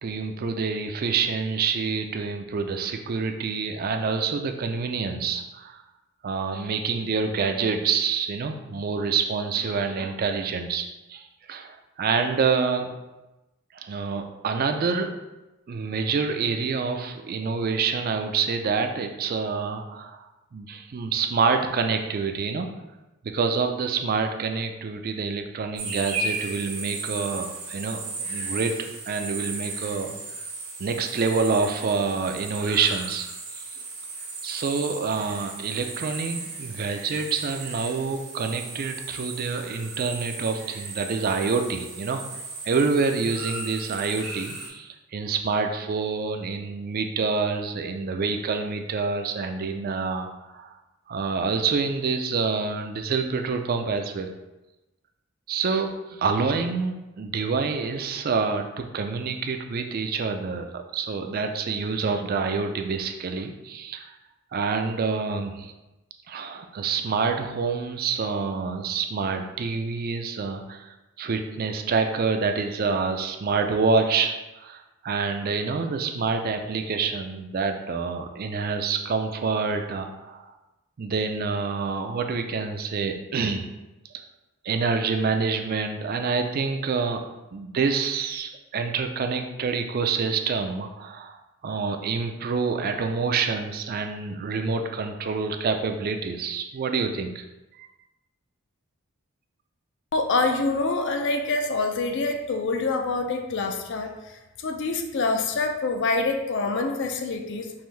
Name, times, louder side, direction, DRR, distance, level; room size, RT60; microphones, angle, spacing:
voice 1, 0.0-5.8 6.2-13.0 13.7-15.1 15.7-22.7 23.2-28.8 29.1-30.1 30.8-33.3 33.5-33.6 34.4-42.2 42.6-50.8 51.1-54.3 55.5-64.1 64.5-65.7 66.3-80.5 81.0-83.7 84.6-87.2 87.5-91.4 91.6-97.4 97.8-97.9, right 5 dB, 40° right, 6 dB, 0.4 m, -27 dB
sound 1, 25.8-44.7, right 3 dB, 85° right, 1.2 m, -36 dB
voice 2, 100.1-104.1 104.6-107.7, left 3 dB, 55° left, 5 dB, 0.5 m, -26 dB
5.4 x 2.6 x 3.2 m, 1.0 s
head